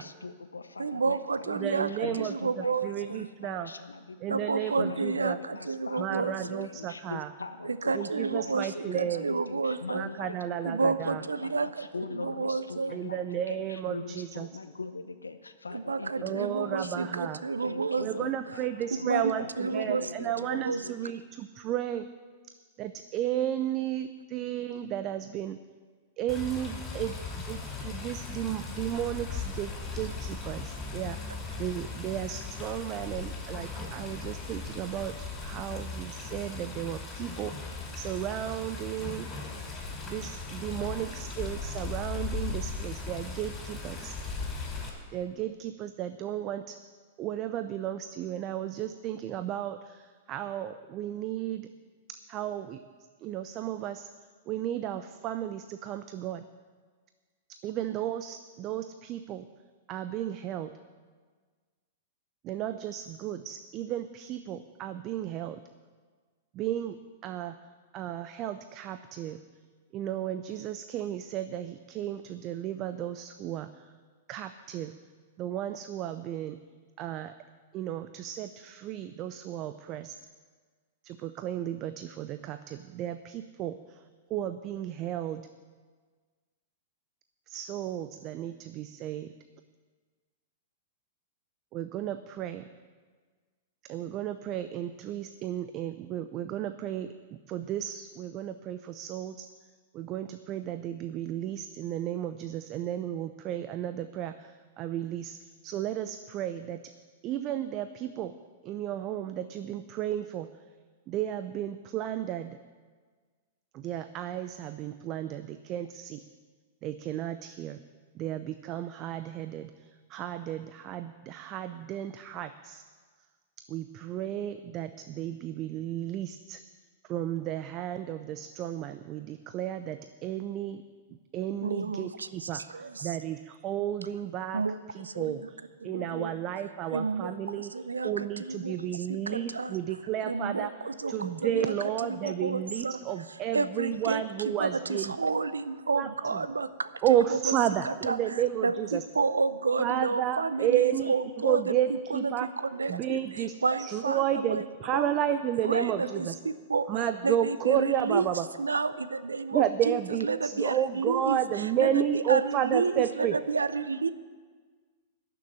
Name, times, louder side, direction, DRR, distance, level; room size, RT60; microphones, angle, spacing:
voice 1, 0.0-20.9, left 4 dB, 90° left, 9 dB, 0.7 m, -43 dB
voice 2, 0.8-3.3 4.3-6.7 7.6-10.0 10.6-11.9 12.1-12.9 15.7-18.3 18.9-20.1 20.4-21.0 131.6-133.2 134.5-135.5 135.8-136.4 136.9-139.8 140.2-144.2 144.6-147.6 147.8-154.7 154.9-158.2 158.6-164.1, right 4 dB, 85° right, 15 dB, 0.6 m, -31 dB
voice 3, 1.5-3.7 4.2-5.4 6.0-7.3 7.9-9.2 9.9-11.2 12.9-14.5 16.2-17.4 18.0-22.0 22.8-25.6 26.2-31.3 31.6-37.5 37.9-39.3 40.1-44.1 45.1-46.8 47.2-50.0 50.3-51.7 52.3-52.8 53.2-54.1 54.5-56.5 57.6-59.4 59.9-60.7 62.4-65.6 66.6-67.0 67.2-67.5 67.9-69.4 69.9-73.7 74.3-74.9 75.4-76.6 77.0-77.3 77.7-80.2 81.0-83.8 84.3-85.4 87.5-89.3 91.7-92.7 93.9-97.1 97.5-99.5 99.9-104.3 104.8-105.4 105.6-106.8 107.2-108.3 108.6-110.5 111.1-112.6 113.7-116.2 116.8-117.8 118.2-119.7 120.1-122.8 123.7-126.6 127.1-130.8 131.3-134.6 134.9-135.4 135.8-137.7 138.0-140.7 141.1-145.1 146.0-146.1 147.0-149.0 149.8-151.1 151.4-152.5 152.9-153.5 153.8-156.3 156.9-158.4 159.5-163.4, right 11 dB, 40° right, 11 dB, 0.6 m, -33 dB
Water, 26.3-44.9, left 4 dB, 20° left, 4.6 m, -38 dB
12.0 x 7.0 x 10.0 m, 1.5 s
hypercardioid pair, 105°, 0 cm